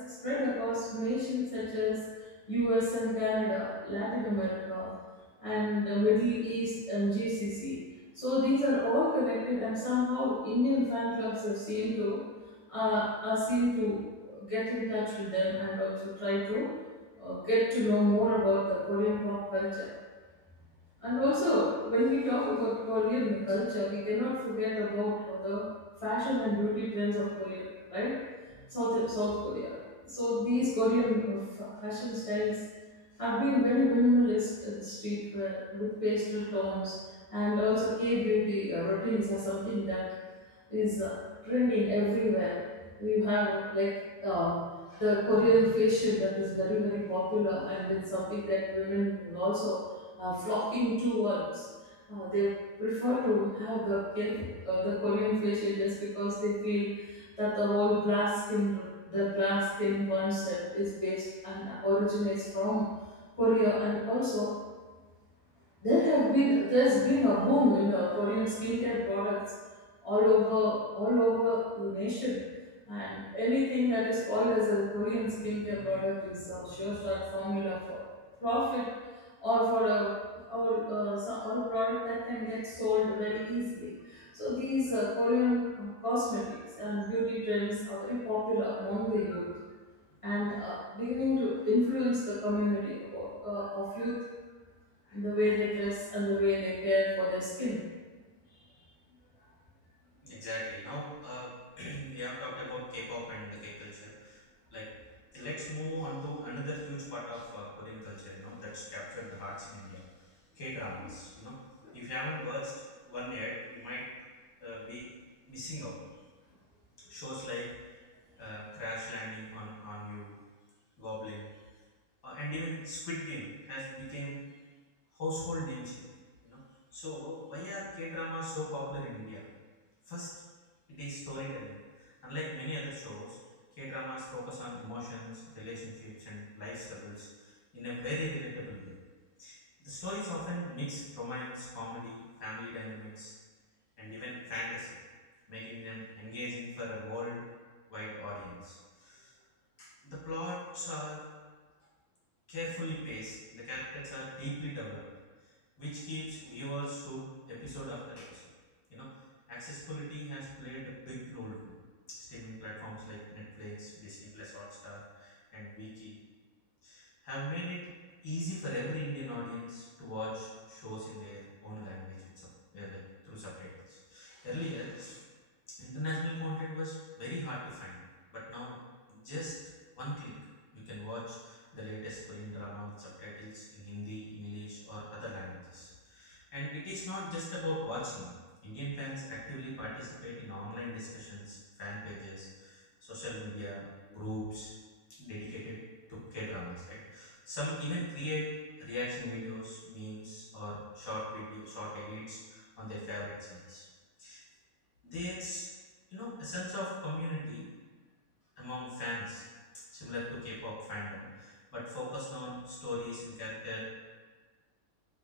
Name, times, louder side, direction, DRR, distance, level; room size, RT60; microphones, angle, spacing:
voice 1, 0.0-4.9 5.4-7.8 8.1-12.2 12.7-16.7 17.2-19.9 21.0-25.7 26.0-28.1 28.4-29.8 30.0-32.6 33.2-37.0 37.3-40.2 40.7-42.6 43.0-49.8 50.2-51.7 52.1-62.9 63.4-64.6 65.8-69.4 70.0-72.4 72.9-78.0 78.4-78.9 79.4-80.1 80.5-89.5 90.2-94.2 95.1-97.9, left 1 dB, 50° left, -10 dB, 0.4 m, -29 dB
voice 2, 93.6-94.0 95.0-95.2 100.2-104.5 104.7-104.9 105.3-111.5 111.8-114.1 114.6-115.1 115.5-116.0 117.1-118.0 118.4-120.4 121.0-121.5 122.2-124.4 125.1-126.1 126.4-126.6 126.9-129.4 130.1-130.3 130.9-133.4 133.7-138.9 139.4-143.3 144.0-145.0 145.5-147.4 147.9-149.3 149.8-151.2 152.5-155.0 155.4-158.4 158.9-161.7 162.1-166.2 166.8-167.8 168.2-172.5 172.7-175.2 175.8-178.0 178.3-178.8 179.1-179.5 180.0-180.3 180.7-188.3 188.6-194.7 195.2-195.8 196.1-198.5 198.8-203.9 204.2-204.4 205.0-205.7 206.1-207.7 208.6-209.4 209.9-213.8, left 1 dB, 70° left, -7 dB, 1.3 m, -40 dB
2.9 x 2.7 x 2.2 m, 1.4 s
omnidirectional pair, 1.6 m